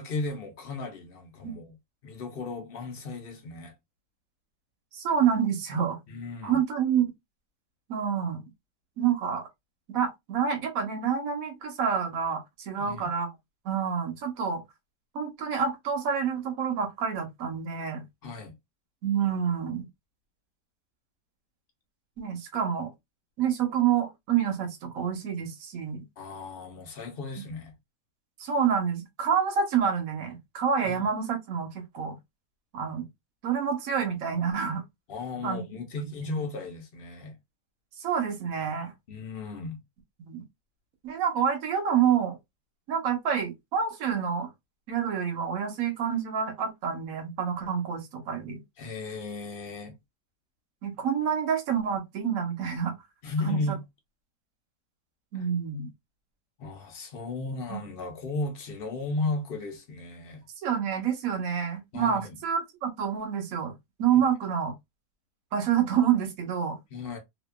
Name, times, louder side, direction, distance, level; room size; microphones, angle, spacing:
voice 1, 0.0-1.7 2.0-3.7 6.1-6.6 12.8-13.1 18.2-18.5 26.2-27.7 30.8-31.1 35.1-37.4 39.1-39.8 48.8-50.0 53.2-53.9 55.3-55.5 56.6-60.4 61.9-62.4 66.9-67.2, left 3 dB, 55° left, 0.6 m, -35 dB
voice 2, 4.9-6.0 6.4-7.1 7.9-8.4 9.0-9.5 9.9-13.3 13.6-14.6 15.1-18.0 19.0-19.9 22.2-22.9 23.4-26.0 28.4-31.7 31.9-32.2 32.7-33.1 33.4-34.8 35.4-35.7 36.0-36.4 38.0-38.9 40.2-40.4 41.0-42.4 42.9-44.5 44.9-48.6 50.8-52.9 53.4-53.8 55.3-55.9 57.7-57.8 60.6-63.7 64.0-64.7 65.5-66.8, right 7 dB, 60° right, 1.1 m, -28 dB
2.8 x 2.3 x 2.2 m
omnidirectional pair, 1.8 m